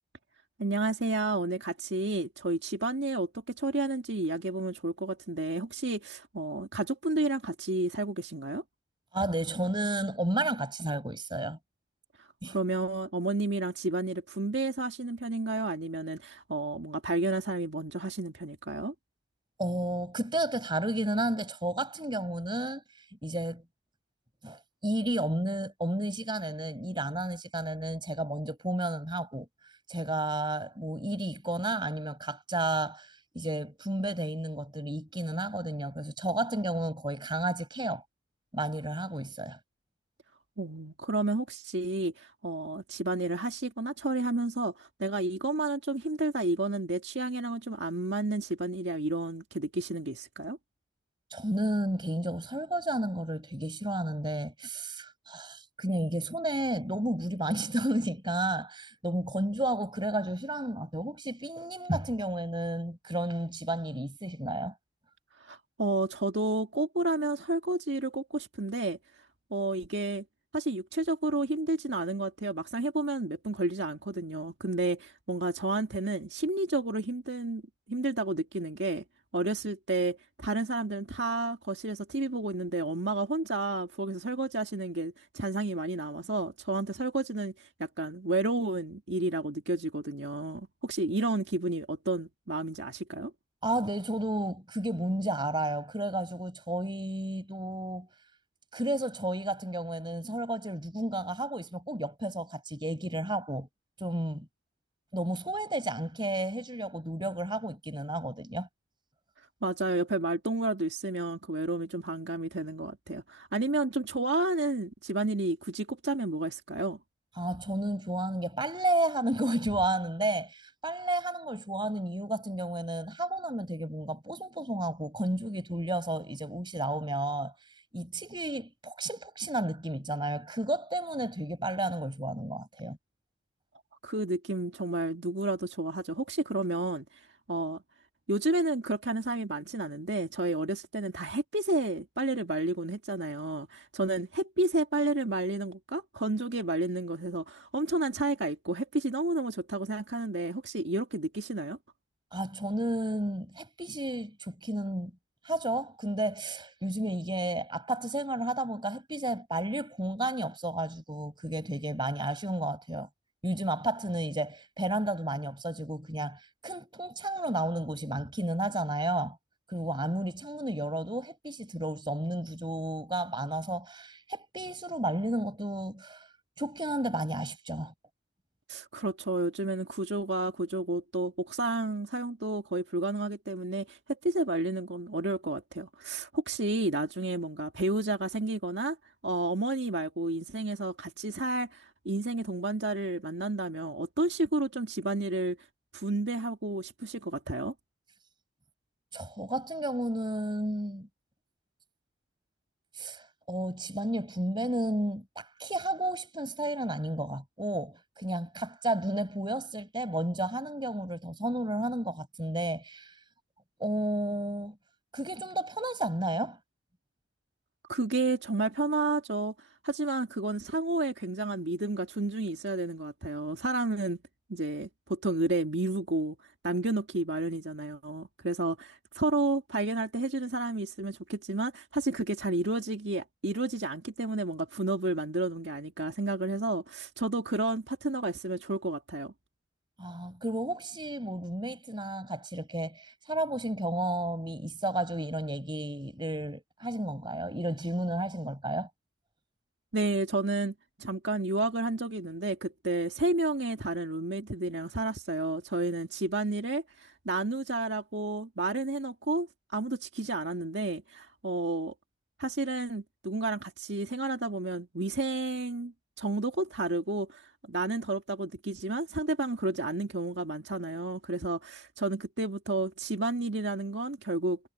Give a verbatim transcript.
안녕하세요. 오늘 같이 저희 집안일 어떻게 처리하는지 이야기해보면 좋을 것 같은데, 혹시, 어, 가족분들이랑 같이 살고 계신가요? 아, 네, 저는 엄마랑 같이 살고 있어요. 그러면 어머님이랑 집안일을 분배해서 하시는 편인가요? 아니면은, 어, 뭔가 발견한 사람이 먼저 하시는 편일까요? 어, 그때그때 다르기는 하는데, 저 같은 경우는 이제 일이 없는, 없는 시간에는, 일 안 하는 시간에는 제가 먼저 보면은 하고, 제가 뭐 일이 있거나 아니면 각자 이제 분배돼 있는 것들이 있기는 하거든요. 그래서 저 같은 경우는 거의 강아지 케어 많이를 하고 있어요. 오, 그러면 혹시, 어, 집안일을 하시거나 처리하면서 내가 이것만은 좀 힘들다, 이거는 내 취향이랑은 좀 안 맞는 집안일이야, 이렇게 느끼시는 게 있을까요? 저는 개인적으로 설거지하는 거를 되게 싫어하는데, 그냥 이게 손에 너무 물이 많이 나오니까 너무 건조하고 그래가지고 싫어하는 것 같아요. 혹시 삐님 같은 경우에는 그런 집안일이 있으신가요? 어, 저도 꼽으라면 설거지를 꼽고 싶은데, 어, 이게 사실 육체적으로 힘들지는 않은 것 같아요. 막상 해보면 몇 분 걸리지 않거든요. 근데 뭔가 저한테는 심리적으로 힘든, 힘들다고 느끼는 게, 어렸을 때 다른 사람들은 다 거실에서 티비 보고 있는데 엄마가 혼자 부엌에서 설거지 하시는 게 잔상이 많이 남아서 저한테 설거지는 약간 외로운 일이라고 느껴지거든요. 혹시 이런 기분이 어떤 마음인지 아실까요? 아, 네, 저도 그게 뭔지 알아요. 그래가지고 저희도, 그래서 저희 같은 경우에는 설거지를 누군가가 하고 있으면 꼭 옆에서 같이 얘기를 하고 좀 너무 소외되지 않게 해주려고 노력을 하고 있기는 하거든요. 맞아요. 옆에 말동무라도 있으면 그 외로움이 좀 반감이 되는 것 같아요. 아니면 좀 좋아하는 집안일이 굳이 꼽자면 뭐가 있을까요? 아, 저는 좋아하는 게 빨래하는 걸 좋아하는데, 빨래하는 걸 좋아하는 이유 같은 경우에는 하고 나면 되게 뭔가 뽀송뽀송하고 건조기 돌려서 이제 옷이 나오면 이 특유의 폭신폭신한 느낌 있잖아요. 그것 때문에 되게 빨래하는 걸 좋아하는 것 같아요. 그 느낌 정말 누구라도 좋아하죠. 혹시 그러면, 어, 요즘에는 그렇게 하는 사람이 많진 않은데, 저희 어렸을 때는 다 햇빛에 빨래를 말리곤 했잖아요. 저는 햇빛에 빨래를 말리는 것과 건조기에 말리는 것에서 엄청난 차이가 있고, 햇빛이 너무너무 좋다고 생각하는데, 혹시 이렇게 느끼시나요? 아, 저는 햇빛이 좋기는 하죠. 근데 요즘에 이게 아파트 생활을 하다 보니까 햇빛에 말릴 공간이 없어가지고 그게 되게 많이 아쉬운 것 같아요. 요즘 아파트는 이제 베란다도 많이 없어지고 그냥 큰 통창으로 나오는 곳이 많기는 하잖아요. 그리고 아무리 창문을 열어도 햇빛이 들어올 수 없는 구조가 많아서 햇빛으로 말리는 것도 좋긴 한데 많이 아쉽죠. 그렇죠. 요즘에는 구조가 구조고 또 옥상 사용도 거의 불가능하기 때문에 햇빛에 말리는 건 어려울 것 같아요. 혹시 나중에 뭔가 배우자가 생기거나 어, 어머니 말고 인생에서 같이 살 인생의 동반자를 만난다면 어떤 식으로 좀 집안일을 분배하고 싶으실 것 같아요? 저 같은 경우는 어, 집안일 분배는 딱히 하고 싶은 스타일은 아닌 것 같고, 그냥 각자 눈에 보였을 때 먼저 하는 경우를 더 선호를 하는 것 같은데, 어, 그게 좀 더 편하지 않나요? 그게 정말 편하죠. 하지만 그건 상호의 굉장한 믿음과 존중이 있어야 되는 것 같아요. 사람은 이제 보통 의뢰 미루고 남겨놓기 마련이잖아요. 그래서 서로 발견할 때 해주는 사람이 있으면 좋겠지만 사실 그게 잘 이루어지기, 이루어지지 않기 때문에 뭔가 분업을 만들어 놓은 게 아닐까 생각을 해서 저도 그런 파트너가 있으면 좋을 것 같아요. 아, 그리고 혹시 뭐 룸메이트나 같이 이렇게 살아보신 경험이 있어가지고 이런 얘기를 하신 건가요? 이런 질문을 하신 걸까요? 네, 저는 잠깐 유학을 한 적이 있는데, 그때 세 명의 다른 룸메이트들이랑 살았어요. 저희는 집안일을 나누자라고 말은 해놓고 아무도 지키지 않았는데, 어, 사실은 누군가랑 같이 생활하다 보면 위생 정도고 다르고 나는 더럽다고 느끼지만 상대방은 그러지 않는 경우가 많잖아요. 그래서 저는 그때부터 집안일이라는 건 결국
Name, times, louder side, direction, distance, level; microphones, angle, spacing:
voice 1, 0.6-8.6 12.2-18.9 40.6-50.6 65.4-69.0 69.5-70.2 70.5-77.6 77.9-79.0 79.3-93.3 109.6-117.0 134.0-137.1 137.5-137.8 138.3-151.8 178.7-189.0 189.2-195.6 195.9-197.7 217.9-224.2 224.5-226.4 226.6-239.3 249.9-259.5 259.7-261.9 262.4-274.6, right 2 dB, 70° right, 1.8 m, -31 dB
voice 2, 9.1-11.6 12.4-12.6 19.6-22.8 23.2-23.6 24.4-29.5 29.9-38.0 38.5-39.6 51.3-64.7 93.6-98.1 98.7-103.7 104.0-104.5 105.1-108.7 117.4-127.5 127.9-133.0 152.3-155.1 155.4-163.1 163.4-169.4 169.7-176.3 176.6-177.9 199.1-201.1 203.0-213.1 213.8-214.8 215.1-216.6 240.0-248.9, right 1 dB, 25° right, 6.6 m, -32 dB
head